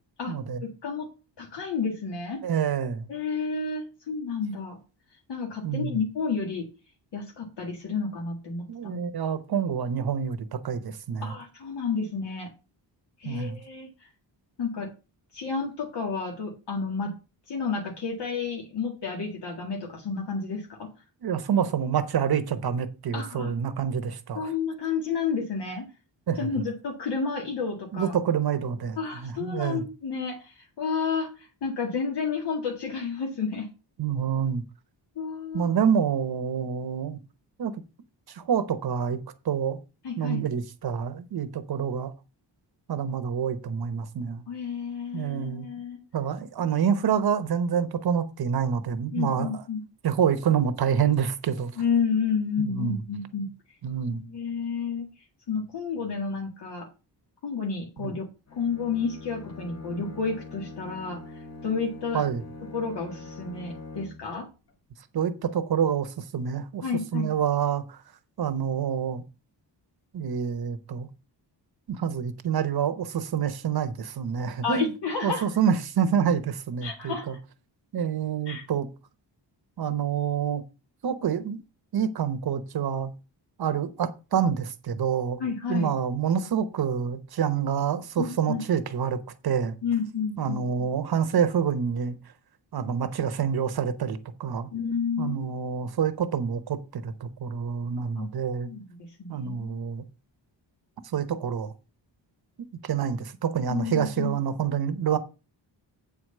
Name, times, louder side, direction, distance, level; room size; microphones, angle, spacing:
voice 1, 0.3-0.6 2.4-3.1 5.6-6.0 8.7-11.3 13.2-13.6 21.2-24.5 26.3-26.5 27.9-29.8 34.0-34.6 35.5-37.2 37.6-37.7 38.3-39.2 39.4-39.8 40.2-42.1 42.9-44.4 45.1-45.7 46.1-49.5 50.0-51.7 52.6-53.0 53.8-54.2 58.0-58.1 62.1-62.4 65.1-66.8 67.1-68.0 68.4-69.2 70.1-71.1 71.9-74.9 75.2-77.4 77.9-78.9 79.8-80.6 81.0-81.6 81.9-83.1 83.6-85.4 85.7-89.2 89.4-89.8 90.4-92.2 92.7-94.7 95.2-98.7 99.3-100.0 101.1-101.7 102.8-105.2, right 7 dB, 55° right, 1.0 m, -27 dB
voice 2, 1.4-2.4 3.1-4.8 5.3-6.7 7.1-9.0 11.2-12.5 13.2-13.9 14.6-14.9 15.3-17.1 17.5-20.9 23.1-23.5 24.4-25.9 26.4-28.2 29.0-33.7 35.2-35.7 40.0-40.4 44.5-46.0 49.1-49.8 51.8-53.5 54.1-55.1 55.5-56.9 57.4-58.3 58.5-62.2 62.7-64.5 66.8-67.3 74.6-75.4 76.8-77.4 78.5-78.7 85.4-85.9 88.2-88.6 89.8-90.9 94.7-95.4 98.2-98.3 98.6-99.7 103.7-104.3, left 5 dB, 65° left, 2.0 m, -31 dB
Bowed string instrument, 58.5-64.5, left 3 dB, 35° left, 1.5 m, -43 dB
8.3 x 4.8 x 6.6 m
wide cardioid pair, 160°, 45 cm